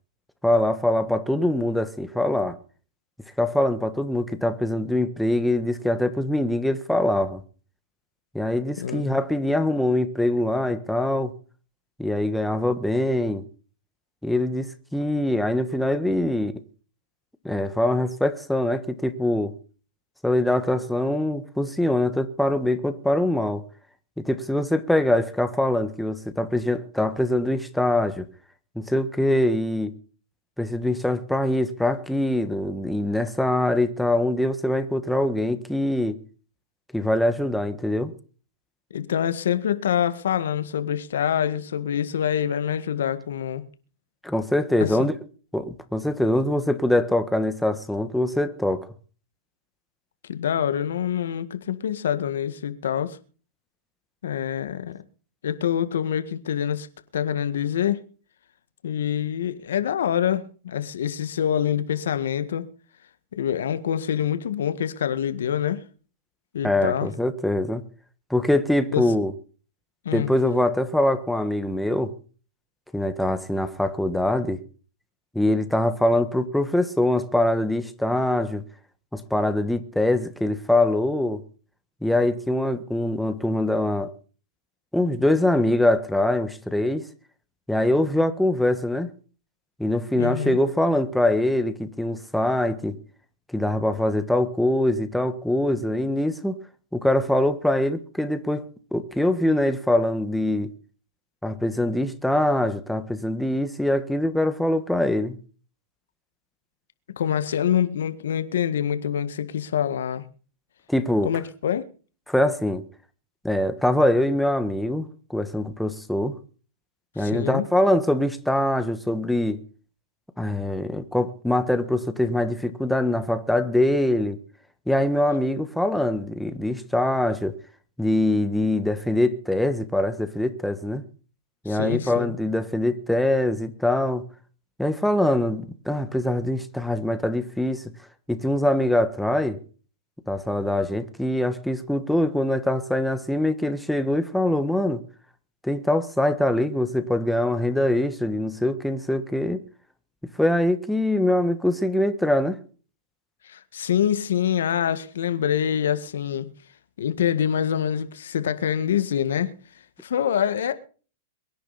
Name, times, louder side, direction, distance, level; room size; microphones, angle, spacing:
voice 1, 0.4-2.6 3.4-7.4 8.3-11.3 12.0-13.4 14.2-16.5 17.4-19.5 20.2-23.6 24.2-28.3 28.7-29.9 30.6-36.2 36.9-38.1 44.2-45.1 45.5-48.9 66.6-67.8 68.3-69.3 70.1-72.1 72.9-74.6 75.3-78.6 79.1-81.4 82.0-84.1 84.9-87.0 87.7-89.1 89.8-93.0 93.5-96.6 96.9-98.6 98.9-100.7 101.4-105.4 110.9-111.3 112.3-112.8 113.4-116.4 117.2-119.6 120.4-124.4 124.9-127.5 128.0-131.0 131.6-134.2 134.8-137.8 138.3-139.6 140.3-145.0 145.6-149.6 150.4-152.6, left 1 dB, ahead, 1.4 m, -23 dB
voice 2, 38.9-43.6 44.8-45.1 50.3-53.2 54.2-55.0 55.4-56.9 57.1-58.0 58.8-62.7 63.3-65.8 66.5-67.1 68.9-69.0 70.1-70.3 90.2-90.6 107.2-110.2 111.2-111.8 117.2-117.6 131.7-132.3 153.4-156.5 157.0-159.5 160.0-160.7, left 9 dB, 80° left, 1.7 m, -25 dB
23.0 x 10.0 x 4.2 m
hypercardioid pair, 140°, 0 cm